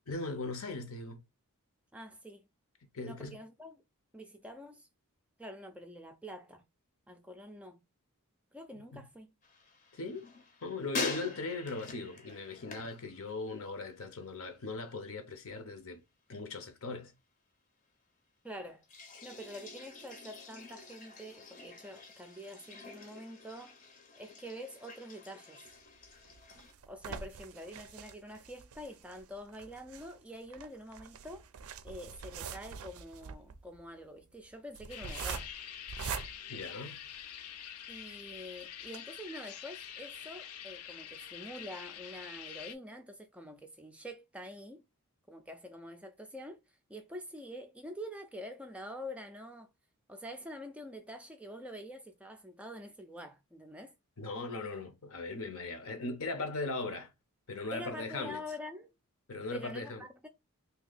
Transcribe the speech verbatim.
No, de Buenos Aires te digo. Ah, sí. Que, No, que es- porque nosotros visitamos, claro, no, pero el de La Plata. Al Colón no. Creo que nunca fui. ¿Sí? No, bueno, yo, yo entré, pero vacío, y me imaginaba que yo una obra de teatro no la, no la podría apreciar desde muchos sectores. Claro. No, pero lo que tiene esto de ser tanta gente, porque de hecho cambié de asiento en un momento, es que ves otros detalles. O sea, por ejemplo, había una escena que era una fiesta y estaban todos bailando y hay uno que en un momento eh, se le cae como, como algo, ¿viste? Y yo pensé que era un error. Ya, Y, y entonces no, después eso eh, como que simula una heroína, entonces como que se inyecta ahí, como que hace como esa actuación, y después sigue, y no tiene nada que ver con la obra, ¿no? O sea, es solamente un detalle que vos lo veías y estabas sentado en ese lugar, ¿entendés? no, no, no, no. A ver, me mareaba. Eh, Era parte de la obra, pero no era Era parte de parte de la Hamlet. obra, Pero no era pero no parte de era Hamlet. parte.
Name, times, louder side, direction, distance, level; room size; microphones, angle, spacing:
voice 1, 0.1-1.2 2.9-3.4 8.9-9.0 9.9-10.3 10.6-16.0 16.3-17.1 27.1-27.2 36.5-37.0 54.2-57.1 57.5-58.4 59.3-60.0, left 3 dB, 65° left, 0.8 m, -39 dB
voice 2, 1.9-2.5 3.1-3.8 4.1-4.9 5.4-6.6 7.1-7.8 8.5-9.3 11.2-11.3 18.4-18.8 19.2-23.8 24.2-25.6 26.9-31.5 31.8-35.5 37.9-44.8 45.3-46.6 46.9-49.7 50.1-53.9 57.7-58.9 59.5-60.3, equal, 5° right, 0.4 m, -46 dB
sound 1, 9.4-13.9 14.1-14.7 18.8-26.7, left 3 dB, 35° left, 0.7 m, -45 dB
sound 2, 26.0-37.4 38.0-38.1 38.3-38.4 38.8-39.0, right 6 dB, 75° right, 0.4 m, -44 dB
sound 3, 34.9-42.7, left 10 dB, 90° left, 0.5 m, -46 dB
2.8 x 2.8 x 3.9 m
head